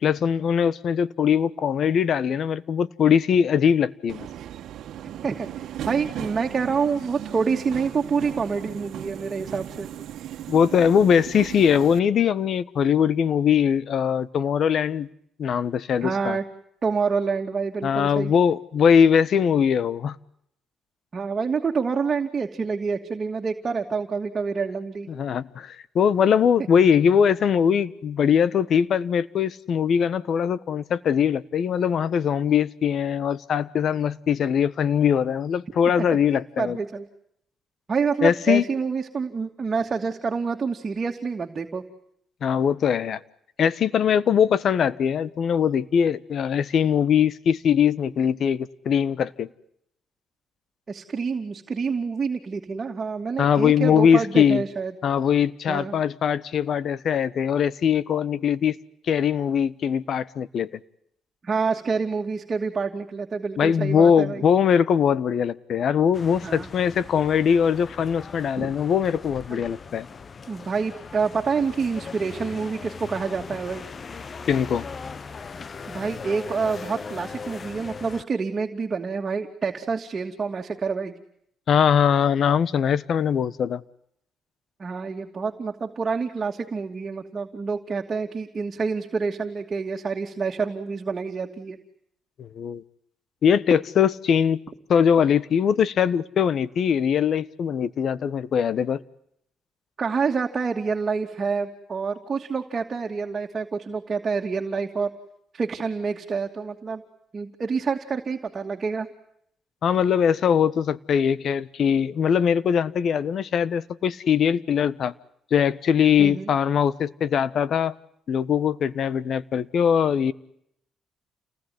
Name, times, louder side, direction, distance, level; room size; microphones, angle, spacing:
voice 1, 0.0-4.3 10.5-15.1 15.4-16.4 17.8-20.2 25.1-36.8 38.2-38.6 42.4-43.2 43.6-49.5 53.4-54.6 55.0-58.8 59.1-60.8 63.6-70.1 74.5-74.9 81.7-83.8 92.4-92.8 93.4-94.6 94.9-99.0 109.8-115.1 115.5-117.9 118.3-120.3, left 7 dB, 60° left, 1.3 m, -21 dB
Subway metro underground, 4.1-12.0, right 11 dB, 75° right, 1.6 m, -37 dB
voice 2, 5.2-9.9 16.0-16.4 16.8-18.3 21.1-25.1 36.6-37.0 37.9-41.8 50.9-54.9 55.7-56.0 61.4-64.4 66.4-66.7 68.6-68.7 69.5-69.6 70.5-73.8 75.9-81.1 84.8-91.8 100.0-105.1 105.5-107.0 107.3-109.1 116.2-116.5, right 5 dB, 35° right, 2.7 m, -27 dB
sound 1, 66.1-78.2, left 5 dB, 40° left, 1.0 m, -39 dB
30.0 x 20.0 x 9.7 m
cardioid pair, 90°, 0 cm